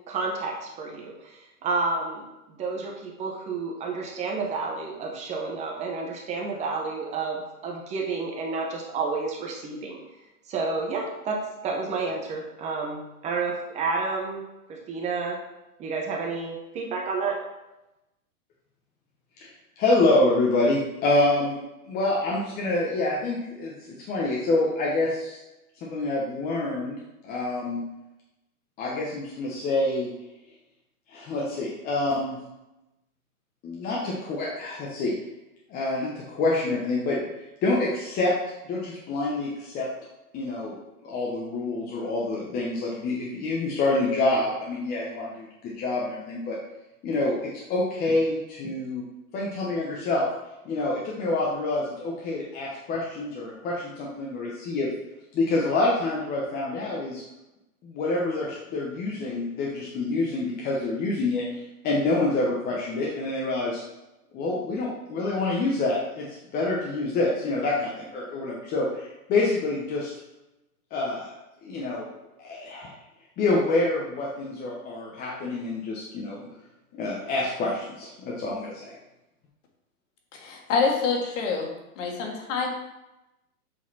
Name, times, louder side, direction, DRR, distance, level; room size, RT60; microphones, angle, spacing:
voice 1, 0.1-10.0 10.5-14.4 14.7-15.4 15.8-17.4, right 4 dB, 15° right, 0 dB, 0.7 m, -30 dB
voice 2, 19.8-21.6 21.9-25.4 25.8-27.0 27.2-27.8 28.8-30.1 31.1-32.4 33.6-35.1 35.7-38.3 38.6-39.9 40.3-40.8 41.0-46.6 47.0-49.0 49.3-50.3 50.6-54.9 55.3-57.2 57.8-63.8 64.3-70.1 70.9-71.3 71.6-72.1 72.4-72.9 73.4-76.5 76.9-79.0, left 2 dB, 20° left, -4 dB, 0.9 m, -27 dB
voice 3, 80.3-81.7 82.0-82.7, left 5 dB, 55° left, 1 dB, 1.8 m, -26 dB
7.6 x 4.1 x 4.1 m, 0.97 s
hypercardioid pair, 140°, 45 cm